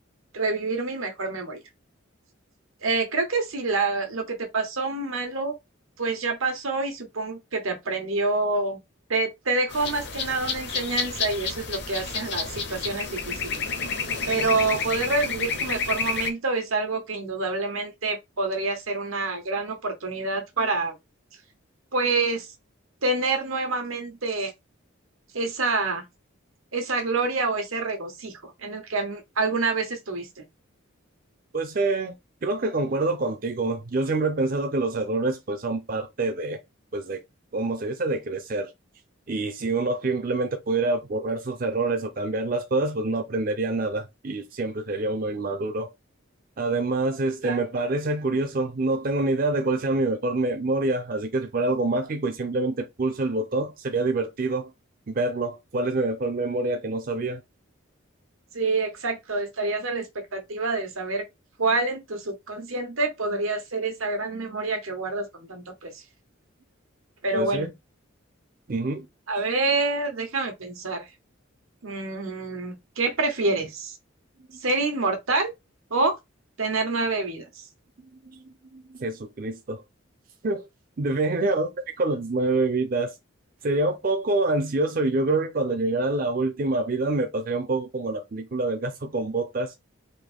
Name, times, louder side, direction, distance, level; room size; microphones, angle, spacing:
voice 1, 0.3-1.6 2.8-5.5 6.0-8.8 9.1-13.6 14.3-20.9 21.9-22.5 23.0-24.5 25.3-26.0 26.7-30.4 47.4-47.6 58.5-60.1 60.3-61.2 61.6-66.0 67.2-67.7 69.3-71.1 71.8-74.0 74.6-75.5 75.9-76.1 76.6-77.4, right 3 dB, 90° right, 1.2 m, -27 dB
sound 1, 9.7-16.3, left 5 dB, 55° left, 0.8 m, -30 dB
voice 2, 31.5-32.1 32.4-36.6 36.9-37.2 37.5-38.7 39.3-45.9 46.6-54.7 55.1-57.4 67.3-67.7 68.7-69.1 69.3-69.4 78.3-79.8 80.4-80.6 81.0-81.7 82.0-83.1 83.6-89.8, right 2 dB, 45° right, 0.5 m, -26 dB
3.9 x 2.6 x 3.4 m
head